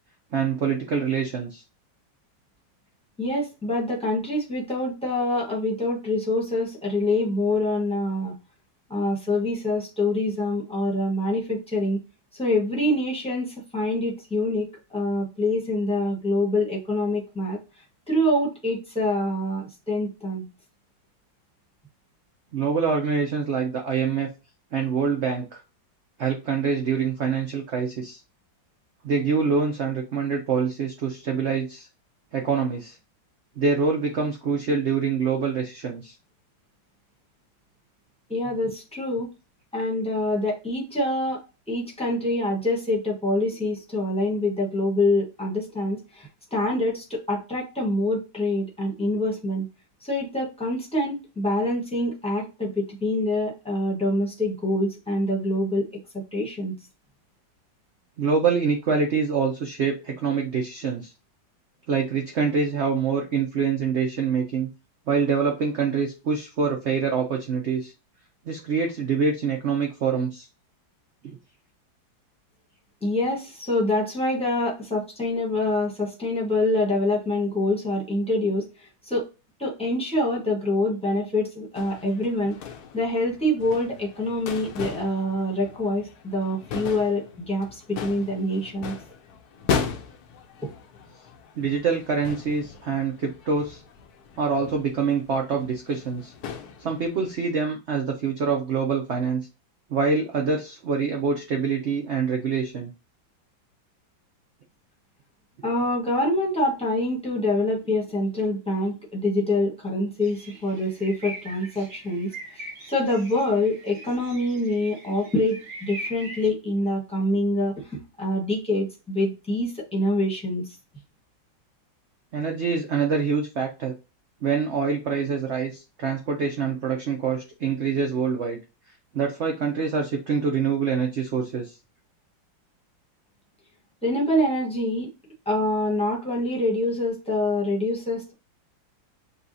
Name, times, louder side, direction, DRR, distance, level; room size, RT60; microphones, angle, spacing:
voice 1, 0.3-1.6 22.5-24.3 24.7-25.6 26.2-28.2 29.0-31.9 32.3-33.0 33.6-36.1 58.2-61.1 61.9-64.7 65.1-67.9 68.5-70.5 71.2-71.4 91.6-93.8 94.4-96.3 96.8-99.5 99.9-102.9 122.3-123.9 124.4-128.6 129.1-131.8, right 5 dB, 75° right, 2 dB, 0.6 m, -25 dB
voice 2, 3.2-8.3 8.9-12.0 12.3-17.6 18.1-20.5 38.3-39.3 39.7-41.4 41.7-49.7 50.0-55.8 56.3-56.7 73.0-78.7 79.1-79.3 79.6-82.6 82.9-88.9 105.6-120.6 134.0-135.1 135.4-138.3, left 1 dB, 5° left, -3 dB, 0.9 m, -25 dB
sound 1, 81.7-97.3, left 6 dB, 70° left, 1.0 m, -37 dB
sound 2, 110.2-116.5, right 1 dB, 55° right, 1.7 m, -41 dB
6.8 x 2.4 x 2.6 m, 0.29 s
omnidirectional pair, 2.1 m